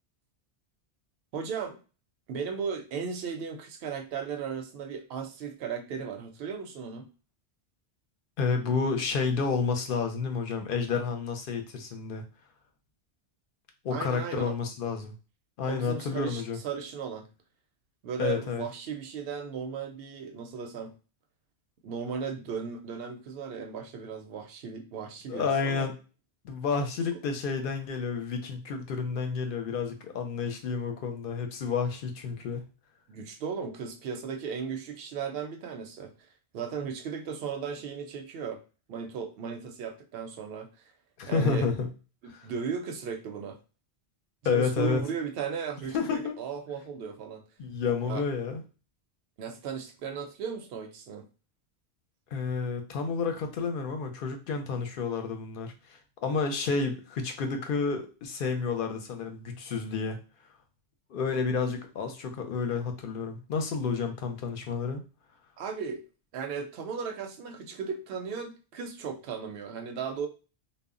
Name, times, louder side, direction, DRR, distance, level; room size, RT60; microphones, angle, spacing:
voice 1, 1.3-1.8 2.3-7.1 13.9-14.5 15.6-17.3 18.0-20.9 21.8-25.9 33.1-36.1 36.5-38.6 38.9-40.7 41.3-41.7 42.2-43.6 44.4-47.4 48.0-48.2 49.4-51.3 65.6-66.0 66.3-70.3, right 6 dB, 70° right, 6 dB, 0.7 m, -36 dB
voice 2, 8.4-12.2 13.8-15.1 15.6-16.6 18.2-18.7 25.3-26.0 26.4-32.6 41.2-41.9 42.3-42.5 44.4-45.0 45.9-46.4 47.6-48.6 52.3-55.7 56.2-60.2 61.1-65.0, left 5 dB, 60° left, 5 dB, 0.7 m, -30 dB
2.0 x 2.0 x 3.6 m, 0.33 s
omnidirectional pair, 1.1 m